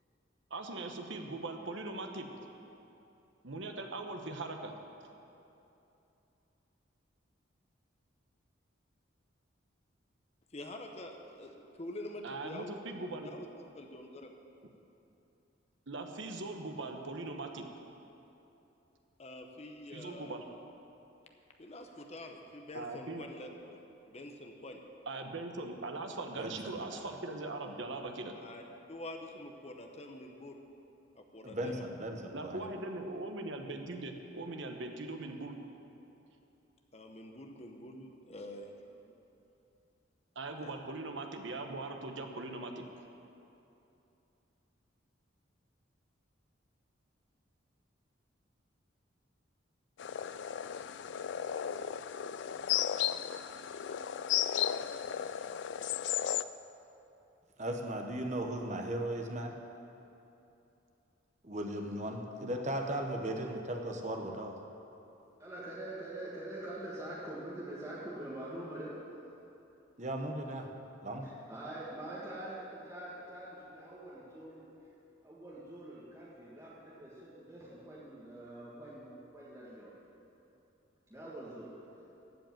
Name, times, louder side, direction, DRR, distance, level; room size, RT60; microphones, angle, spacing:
voice 1, 0.5-2.3 3.4-4.7 12.2-13.3 15.9-17.7 19.9-20.4 22.7-23.2 25.1-28.3 32.3-35.6 40.3-43.0 62.4-62.5, right 2 dB, 70° right, 4 dB, 1.1 m, -40 dB
voice 2, 10.5-12.7 13.3-14.3 19.2-20.3 21.6-23.8 24.1-24.8 28.4-28.6 28.9-30.6 31.2-31.8 36.9-39.1 40.6-40.7, left 1 dB, 35° left, 3 dB, 0.8 m, -46 dB
voice 3, 26.4-27.0 31.4-32.6 57.6-59.5 61.4-64.6 70.0-70.7 71.0-71.3, right 1 dB, 35° right, 3 dB, 1.0 m, -37 dB
sound 1, 50.0-56.4, left 10 dB, 65° left, 0.3 m, -34 dB
voice 4, 65.4-68.9 71.2-74.6 75.2-79.9 81.1-82.0, right 1 dB, 15° right, -8 dB, 1.6 m, -45 dB
14.5 x 5.3 x 9.0 m, 2.9 s
head